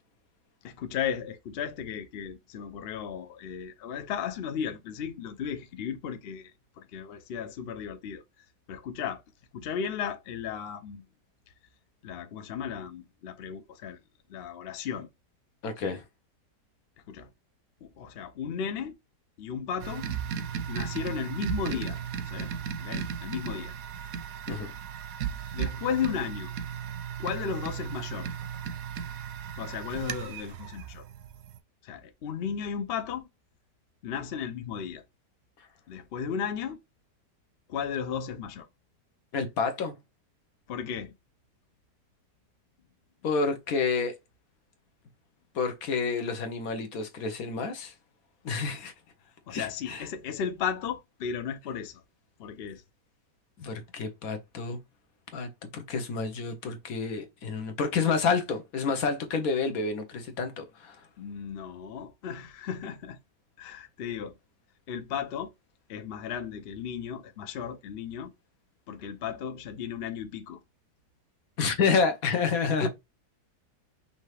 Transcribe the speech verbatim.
Escuchá, escuchá este que, que se me ocurrió. Eh, está, hace unos días, pensé que lo tuve que escribir porque, porque me parecía súper divertido. Pero escuchá, escuchá bien la, la, la, ¿cómo se llama? La, la pregu- o sea, la oración. Ok. Escuchá. O sea, un nene y un pato nacieron el mismo día. ¿Sabes? ¿Ok? El mismo día. Ujú. Después de un año, ¿cuál de los dos es mayor? O sea, ¿cuál de los de los dos es mayor? O sea, un niño y un pato nacen el mismo día. Después de un año, ¿cuál de los dos es mayor? El pato, ¿Por qué? porque, porque los animalitos crecen más. O sea, sí, es, es el pato, pero no es por eso. Porque es. Porque pato, pato, porque es mayor, porque en una- porque es más alto, es más alto que el bebé, el bebé no crece tanto. No. Te digo, el pato es más grande que el niño, es mayor que el niño, porque el pato ya tiene un año y pico.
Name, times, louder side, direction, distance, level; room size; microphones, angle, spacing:
voice 1, 0.6-6.5 6.8-8.2 8.7-9.2 9.5-11.0 12.0-14.0 14.3-15.1 15.8-16.0 17.1-17.3 17.8-18.9 19.4-20.1 20.7-22.0 22.3-22.5 22.8-23.7 25.5-26.5 27.2-28.3 29.6-31.0 31.8-33.3 34.0-35.0 35.9-36.8 37.7-38.7 40.7-41.1 49.5-52.0 52.4-52.8 61.2-63.2 63.6-64.4 64.9-65.5 65.9-68.3 68.9-70.6 72.8-72.9, left 7 dB, 75° left, 0.5 m, -35 dB
voice 2, 15.6-16.0 24.5-24.7 39.3-39.9 43.2-44.1 45.5-47.9 48.4-48.9 49.5-50.0 53.6-54.8 55.3-61.0 71.6-72.9, left 5 dB, 60° left, 1.3 m, -29 dB
sound 1, 19.8-31.6, right 8 dB, 70° right, 0.9 m, -35 dB
5.3 x 2.8 x 3.2 m
omnidirectional pair, 1.8 m